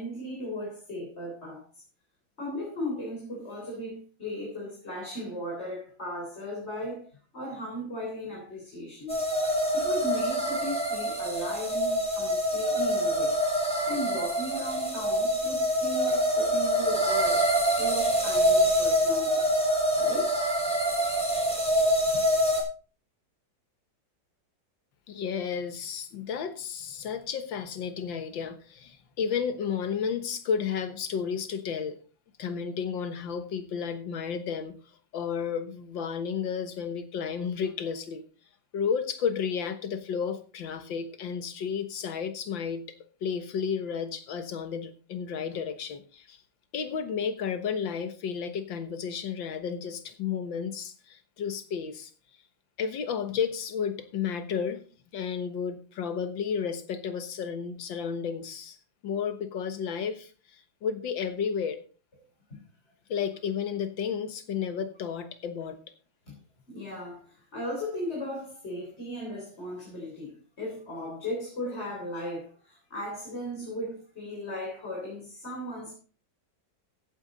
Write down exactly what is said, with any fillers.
gently towards safer paths. Public fountains could also be playful, splashing water at passers-by or hung quietly in appreciation. It would make cities feel alive and completely moving. And walking around town would feel like stepping into a world full of timeless personalities. Right? Yes, that's such a fascinating idea. Even monuments could have stories to tell, commenting on how people admire them or warning us when we climb recklessly. Roads could react to the flow of traffic, and street sides might playfully nudge us on the in right direction. It would make urban life feel like a conversation rather than just movements through space. Every objects would matter and would probably respect our surround- surroundings more because life would be everywhere, like even in the things we never thought about. Yeah, I also think about safety and responsibility. If objects could have life, accidents would feel like hurting someone's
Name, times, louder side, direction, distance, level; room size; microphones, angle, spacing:
voice 1, 0.0-1.8 2.4-9.2 9.7-13.4 13.9-17.5 17.8-19.5 20.0-20.3 22.1-22.2 62.5-62.6 66.3-66.4 66.7-76.0, equal, 35° left, 4.2 m, -37 dB
sound 1, 9.1-22.6, equal, 5° left, 4.0 m, -25 dB
voice 2, 25.1-32.0 32.4-34.7 35.1-38.2 38.7-42.8 43.2-46.4 46.7-52.1 52.8-54.9 55.1-58.8 59.0-60.3 60.8-61.8 63.1-65.8, left 7 dB, 85° left, 2.0 m, -32 dB
15.0 x 8.7 x 4.0 m
omnidirectional pair, 2.0 m